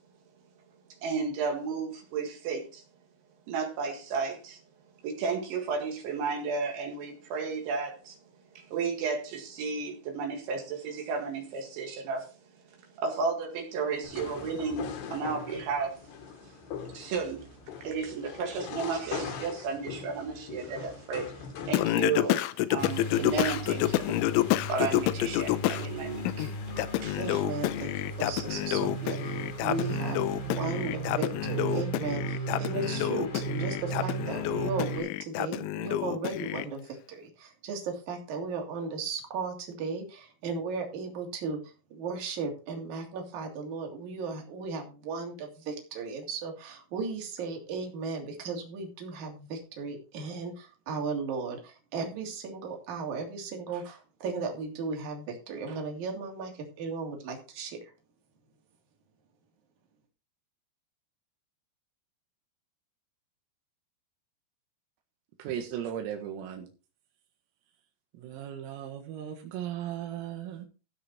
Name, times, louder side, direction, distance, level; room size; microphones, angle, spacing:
voice 1, 0.9-2.8 3.5-4.6 5.0-27.4, right 5 dB, 65° right, 4.1 m, -34 dB
sound 1, 14.0-21.9, left 7 dB, 65° left, 3.4 m, -41 dB
Singing, 21.7-25.9 26.3-36.7, left 15 dB, 80° left, 2.7 m, -29 dB
sound 2, 22.8-35.0, right 3 dB, 45° left, 2.5 m, -36 dB
voice 2, 27.2-27.9 28.2-57.8, right 4 dB, 40° right, 3.6 m, -36 dB
voice 3, 65.4-66.7 68.1-70.7, right 10 dB, 90° right, 4.4 m, -37 dB
16.5 x 6.4 x 4.5 m
omnidirectional pair, 6.0 m